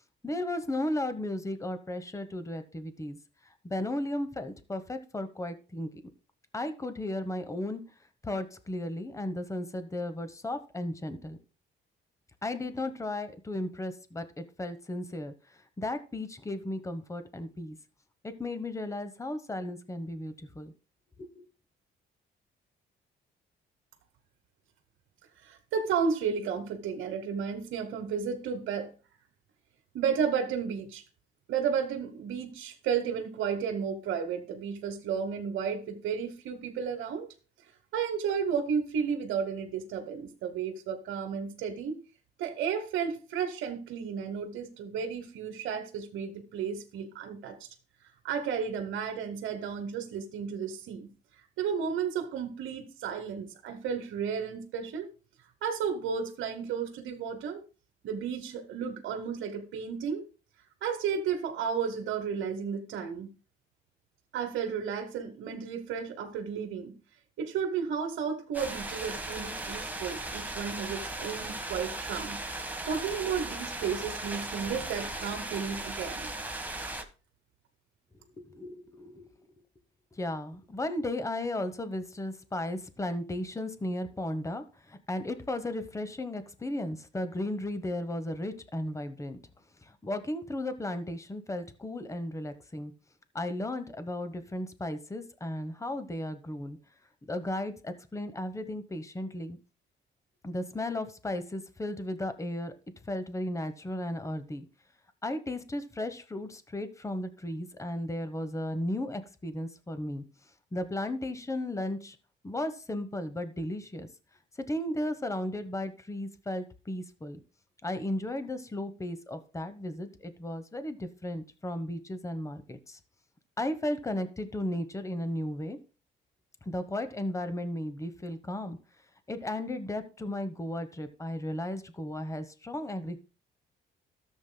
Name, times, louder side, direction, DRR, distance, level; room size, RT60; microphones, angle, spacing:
voice 1, 0.2-3.2 3.4-5.9 6.5-7.8 8.2-11.4 12.4-17.8 18.2-20.7 21.2-21.5 78.4-79.3 80.1-89.4 89.8-92.9 93.3-96.8 97.3-99.6 100.4-102.7 103.0-104.7 105.2-110.2 110.7-112.2 112.4-114.1 114.6-117.4 117.8-123.0 123.6-125.8 126.6-128.8 129.3-133.2, left 1 dB, 15° left, 11 dB, 1.0 m, -35 dB
voice 2, 25.4-28.9 29.9-31.0 31.5-37.3 37.9-42.0 42.4-47.7 48.2-51.1 51.6-55.1 55.6-57.6 58.0-60.2 60.8-63.3 64.3-66.9 67.4-76.3, right 7 dB, 80° right, 6 dB, 1.1 m, -33 dB
sound 1, 68.5-77.0, right 2 dB, 10° right, 1.4 m, -37 dB
13.5 x 7.4 x 2.2 m, 0.34 s
cardioid pair, 90°, 20 cm